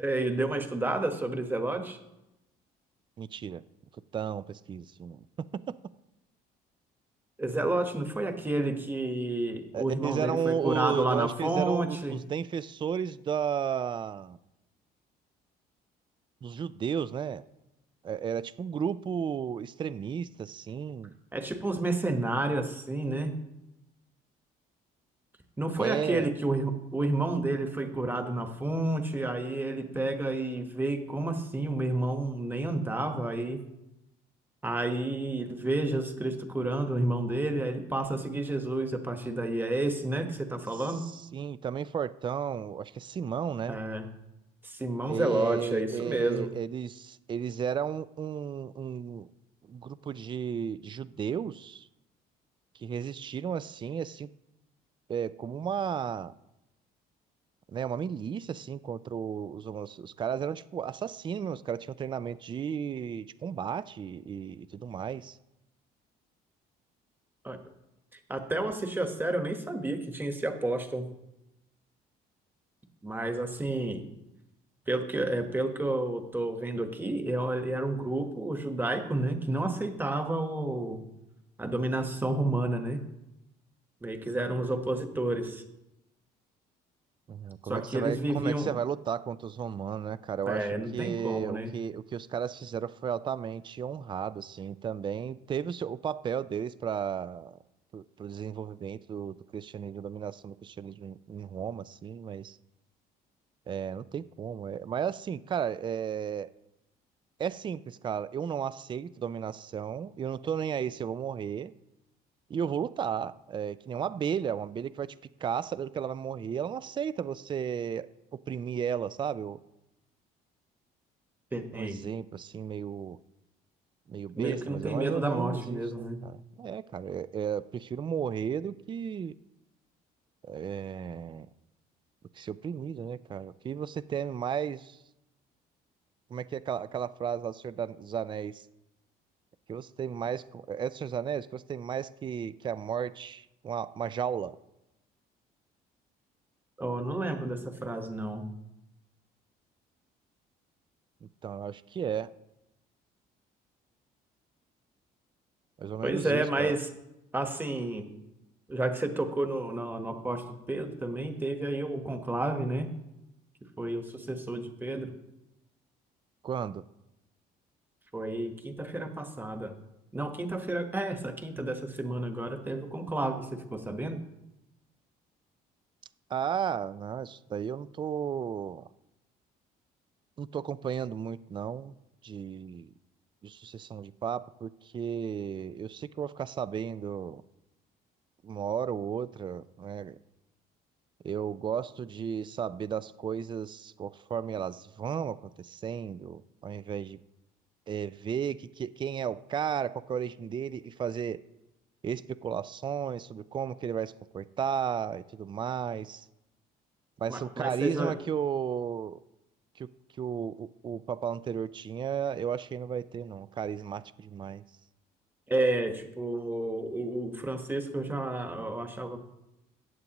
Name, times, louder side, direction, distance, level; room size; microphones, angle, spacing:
voice 1, 0.0-2.0 7.4-12.2 21.3-23.3 25.6-33.6 34.6-41.0 43.7-44.1 44.6-46.5 67.4-67.6 68.3-71.1 73.0-74.1 74.9-81.0 81.6-83.0 84.0-85.6 87.6-88.7 90.5-91.7 121.5-122.0 124.4-126.2 146.8-148.4 156.0-156.9 157.3-158.1 158.7-162.9 163.8-165.1 168.1-169.7 170.1-174.2 207.3-208.2 215.5-219.2, right 2 dB, 10° right, 1.2 m, -30 dB
voice 2, 3.2-3.6 4.1-5.3 5.5-5.8 9.7-14.4 16.4-17.5 18.0-21.1 25.8-26.3 41.0-43.8 45.1-49.3 49.7-51.9 52.7-54.3 55.1-56.3 57.7-65.4 87.3-97.6 97.9-102.6 103.7-106.5 107.4-111.7 112.5-115.1 115.4-119.6 121.7-123.2 124.1-129.3 130.4-131.5 132.3-135.0 136.3-138.6 139.7-144.6 151.2-152.3 155.8-156.8 166.4-166.8 176.3-178.9 180.4-181.9 182.2-182.9 183.4-187.4 188.4-190.2 191.2-197.2 197.9-201.4 202.0-206.3 207.2-209.2 209.8-209.9 210.2-214.6, right 8 dB, 30° right, 0.3 m, -34 dB
15.0 x 9.3 x 3.0 m
cardioid pair, 110°, 17 cm